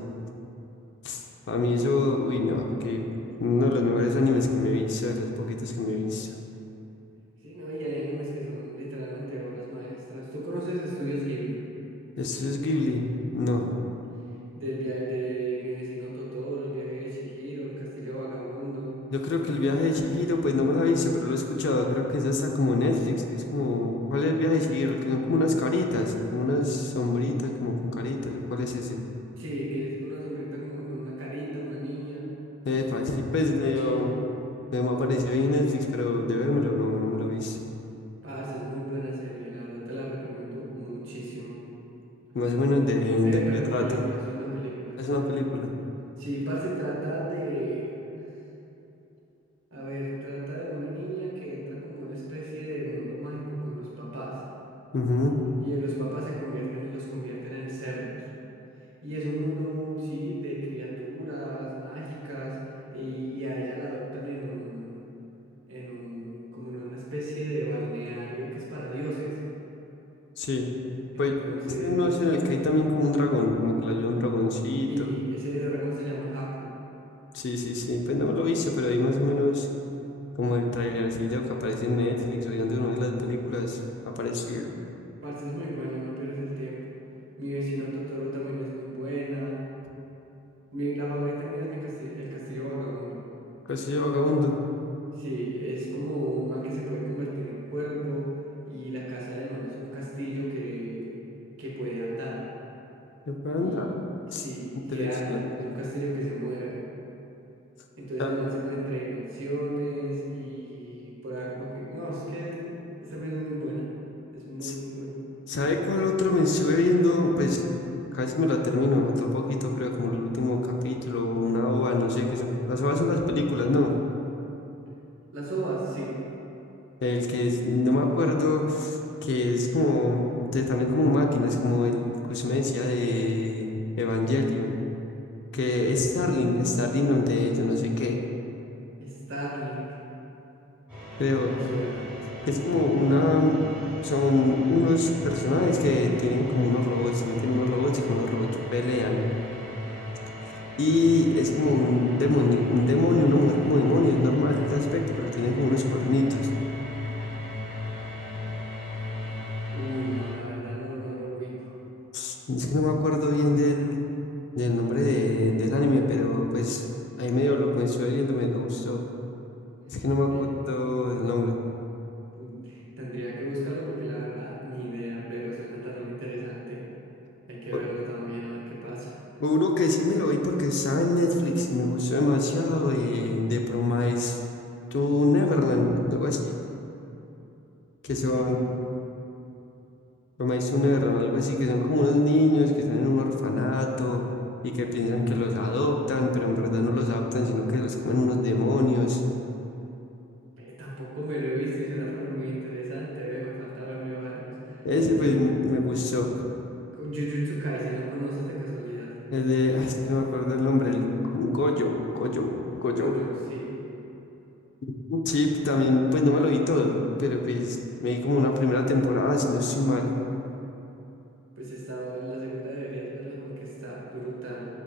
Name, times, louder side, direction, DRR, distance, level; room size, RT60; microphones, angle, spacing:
voice 1, 1.5-3.1 3.4-6.3 12.2-13.7 19.1-29.0 32.7-34.1 34.7-37.6 42.3-43.8 45.0-45.7 54.9-55.4 70.4-70.7 71.2-71.3 71.6-74.9 77.3-79.7 80.4-83.8 84.0-84.6 93.7-94.6 103.3-103.9 104.3-104.4 104.9-105.5 108.2-108.3 114.6-114.7 115.5-123.9 127.0-134.8 135.5-138.2 141.2-141.5 142.4-143.6 144.0-149.2 150.8-156.5 162.1-164.0 164.6-166.8 167.2-169.0 169.9-170.3 170.7-171.6 177.7-177.8 179.4-184.4 184.9-186.6 188.0-188.6 190.4-194.2 194.6-199.2 204.8-206.4 209.3-212.5 212.8-213.1 215.1-220.1, left 2 dB, 55° left, 3 dB, 0.3 m, -25 dB
voice 2, 7.4-11.6 14.5-19.0 29.4-32.3 33.4-34.1 38.2-41.6 43.2-45.0 46.2-48.3 49.7-54.4 55.6-58.2 59.0-62.6 62.9-65.1 65.7-69.4 71.1-72.2 74.9-76.7 85.2-87.0 87.4-89.7 90.7-93.2 95.2-98.3 98.6-101.2 101.6-102.5 103.6-103.9 104.3-106.8 107.9-113.9 114.3-115.2 125.3-126.2 139.0-139.9 141.3-142.1 159.7-161.7 170.3-170.4 172.4-176.8 177.5-179.1 188.1-188.6 200.6-204.9 205.2-205.5 206.9-209.1 212.9-213.7 221.6-224.7, right 1 dB, 65° right, -4 dB, 0.8 m, -34 dB
sound 1, 140.9-160.3, left 2 dB, 5° right, 1.2 m, -37 dB
7.4 x 2.7 x 2.2 m, 2.9 s
head